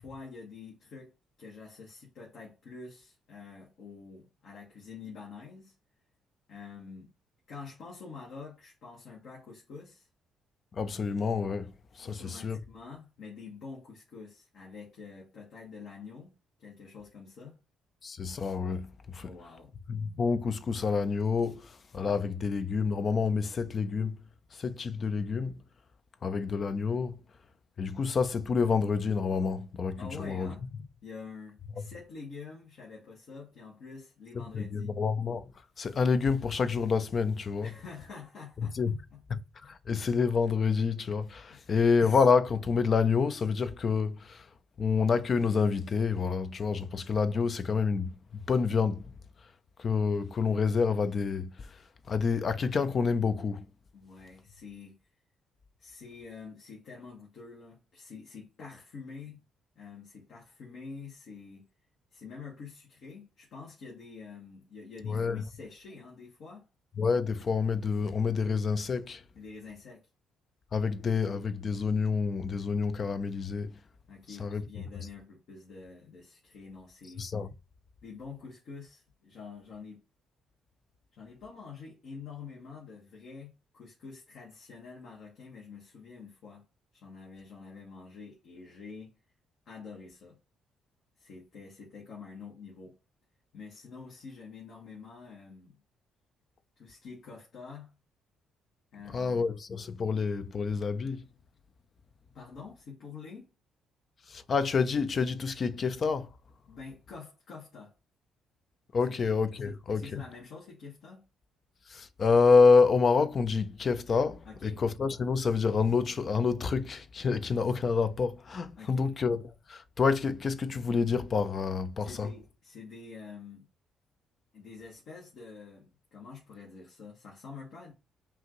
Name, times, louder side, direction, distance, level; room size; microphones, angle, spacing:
voice 1, 0.0-5.7 6.5-7.1 7.5-10.1 12.0-16.3 16.6-17.6 19.2-19.7 30.0-30.6 31.0-34.9 37.6-39.2 41.5-41.6 53.9-55.0 55.8-59.4 59.7-61.7 62.1-66.7 69.3-70.1 74.1-77.3 78.0-80.0 81.1-86.6 86.9-89.1 89.6-90.4 91.2-93.0 93.5-95.8 96.8-98.0 98.9-99.4 102.3-103.5 106.7-107.9 109.1-109.2 109.6-111.3 114.4-114.8 118.8-119.1 122.0-123.7 124.5-127.9, left 5 dB, 65° left, 1.3 m, -47 dB
voice 2, 10.7-12.6 18.0-19.3 19.9-24.2 24.5-25.6 26.2-27.2 27.8-30.5 31.8-31.9 34.3-35.5 35.8-37.7 38.6-39.0 39.3-44.5 44.8-49.1 49.8-51.8 52.1-53.7 65.0-65.4 67.0-69.2 70.7-73.8 74.3-74.6 77.2-77.5 99.1-101.3 104.3-106.3 108.9-110.2 111.9-119.4 119.7-122.3, left 5 dB, 45° left, 0.6 m, -28 dB
5.4 x 2.6 x 3.0 m
supercardioid pair, 65°, 0 cm